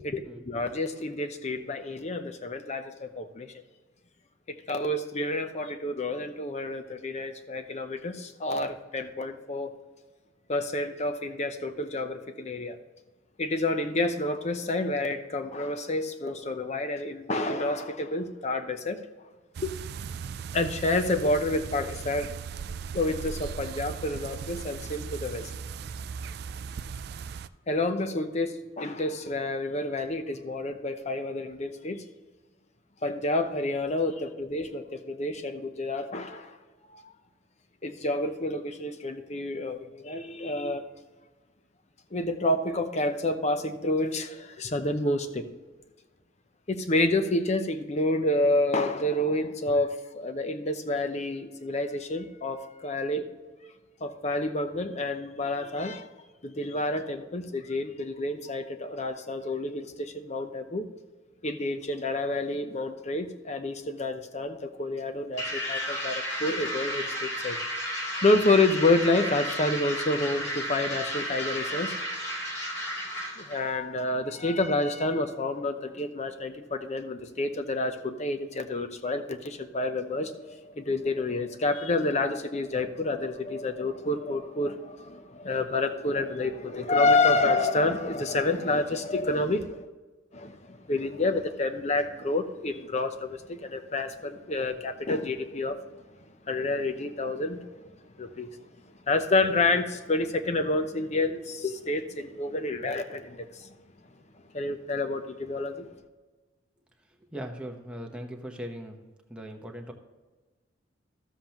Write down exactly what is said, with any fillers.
It largest Indian state by area and the seventh largest by population. It covers three hundred forty-two thousand two hundred thirty-nine square kilometers or ten point four percent of India's total geographical area. It is on India's northwest side where it comprises most of the wide and in- inhospitable Thar Desert and shares a border with Pakistan, provinces of Punjab to the northwest and Sindh to the west. Along the Sultan's Indus uh, River Valley, it is bordered by five other Indian states: Punjab, Haryana, Uttar Pradesh, Madhya Pradesh, and Gujarat. Its geographical location is twenty-three uh, uh, with the Tropic of Cancer passing through its southernmost tip. Its major features include uh, the ruins of uh, the Indus Valley civilization of Kali, of Kalibangan and Balathal, the Dilwara temples, a Jain pilgrim site at Rajasthan's only hill station, Mount Abu, in the ancient Nala Valley Mount Range, and eastern Rajasthan, the Koleado National Park of Bharatpur, a World Heritage Site. Known for its birdlife, Rajasthan is also home to five national tiger reserves, and uh, the state of Rajasthan was formed on thirtieth March nineteen forty-nine when the states of the Rajputana agency of the erstwhile British Empire were merged into Indian Union. Its capital and the largest city is Jaipur. Other cities are Jodhpur, Kodpur, uh, Bharatpur, and Udaipur. The economy of Rajasthan is the seventh largest economy in India with a ten lakh crore in gross domestic and a pass per uh, capita G D P of one hundred eighty thousand rupees. Rajasthan ranks twenty-second amongst Indian states in Human Development Index. Can you tell about etymology? Yeah, sure. Uh, thank you for sharing the important topic.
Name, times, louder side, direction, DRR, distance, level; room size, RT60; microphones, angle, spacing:
voice 1, 0.5-3.5 4.5-9.7 10.5-12.8 13.4-19.0 19.6-19.7 20.5-22.3 22.9-25.5 27.7-32.0 33.0-36.6 36.9-37.0 37.8-40.9 42.1-45.4 46.7-53.2 54.0-56.0 56.4-60.8 61.4-67.6 68.2-72.0 73.4-89.9 90.3-95.8 96.5-97.6 98.2-98.5 99.1-103.7 104.5-105.9, left 2 dB, 35° left, 8 dB, 0.7 m, -29 dB
sound 1, 19.5-27.5, right 6 dB, 55° right, 0.3 m, -38 dB
sound 2, 65.4-73.6, equal, 65° left, 2.1 m, -33 dB
voice 2, 107.3-109.0 109.3-109.9, equal, 5° right, 1 dB, 1.0 m, -39 dB
13.0 x 7.6 x 3.0 m, 1.2 s
head